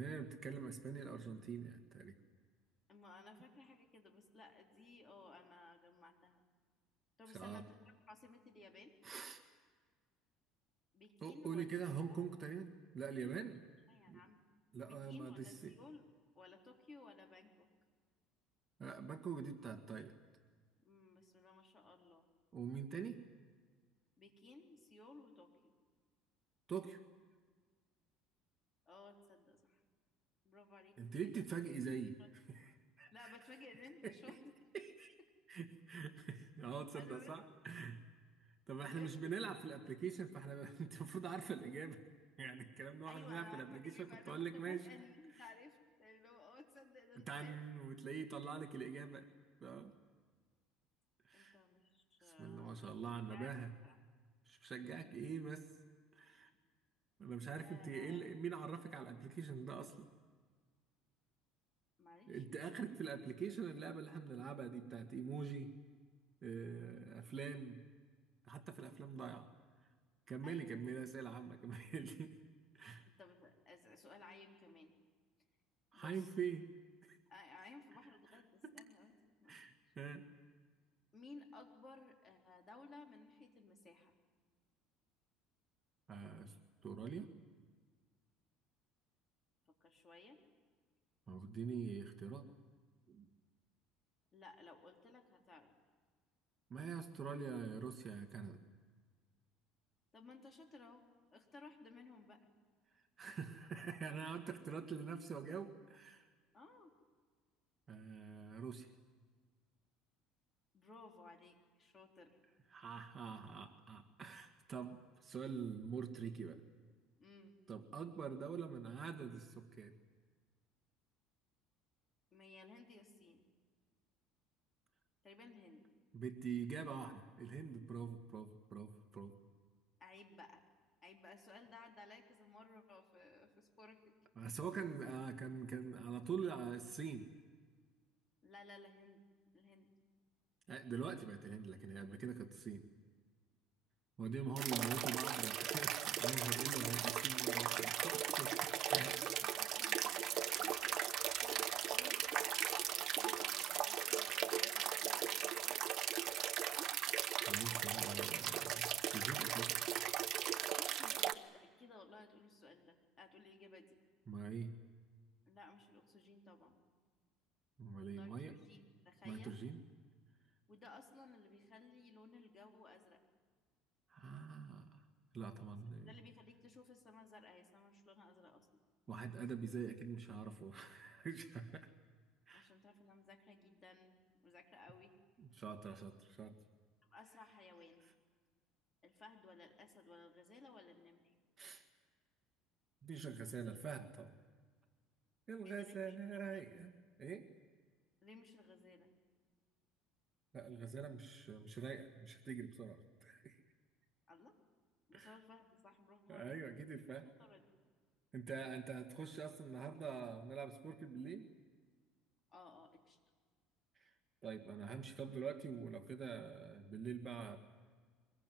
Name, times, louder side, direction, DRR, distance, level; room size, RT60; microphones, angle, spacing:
voice 1, 0.0-2.1 7.3-7.7 9.0-9.4 11.2-13.6 14.1-14.2 14.7-15.7 18.8-20.1 22.5-23.2 26.7-27.0 31.0-33.3 34.0-34.4 34.7-35.1 35.5-38.0 38.7-42.0 42.4-44.9 47.2-49.3 49.6-50.0 51.2-51.6 52.2-53.7 54.5-55.7 56.2-56.5 57.2-60.1 62.3-65.7 66.4-67.8 68.5-69.5 70.3-72.4 72.7-73.1 75.9-76.7 77.0-77.2 78.6-78.7 79.5-80.3 86.1-86.6 86.8-87.3 91.3-92.5 93.1-93.3 96.7-98.6 103.2-106.3 107.9-108.9 112.7-116.6 117.7-120.0 126.1-129.4 134.4-137.3 140.7-142.9 144.2-149.3 157.5-159.7 164.3-164.8 167.8-168.6 169.2-169.8 174.1-175.0 175.3-176.1 179.1-181.9 182.5-182.7 185.4-186.6 191.6-191.8 193.0-194.3 195.5-197.5 200.5-203.6 205.1-205.4 206.3-207.3 208.3-211.5 214.0-214.1 214.4-217.6, right 6 dB, 30° right, 5 dB, 1.8 m, -45 dB
voice 2, 2.9-6.4 7.2-7.8 8.1-8.9 10.9-11.6 12.1-12.3 13.9-14.4 14.8-16.1 16.4-17.7 20.8-22.3 24.2-25.7 28.9-29.8 30.4-31.0 31.2-31.4 32.2-32.3 33.1-34.5 36.9-37.4 38.8-39.3 43.1-47.6 51.3-54.0 54.9-55.1 57.6-58.3 62.0-62.6 70.4-70.8 73.1-74.9 75.9-76.3 77.3-79.1 79.4-79.6 81.1-84.1 89.8-90.4 94.3-95.7 100.1-101.0 101.3-102.4 106.5-106.9 110.7-112.4 117.2-117.6 122.3-123.5 125.2-125.8 130.0-130.6 131.0-134.0 134.5-134.6 138.4-139.2 139.5-139.9 142.3-142.4 144.5-144.7 149.4-151.0 151.4-155.8 160.7-163.9 165.5-166.8 168.1-169.6 170.7-173.2 176.0-178.7 182.5-184.2 184.4-185.1 187.0-188.1 189.0-191.3 195.6-196.7 198.2-199.1 204.3-204.5 205.1-206.6 207.4-207.7 212.5-213.2, left 3 dB, 25° left, 3 dB, 3.9 m, -59 dB
sound 1, 144.6-161.3, right 10 dB, 50° right, 1.0 m, -38 dB
24.0 x 21.5 x 9.4 m, 1.5 s
cardioid pair, 125°, 0 cm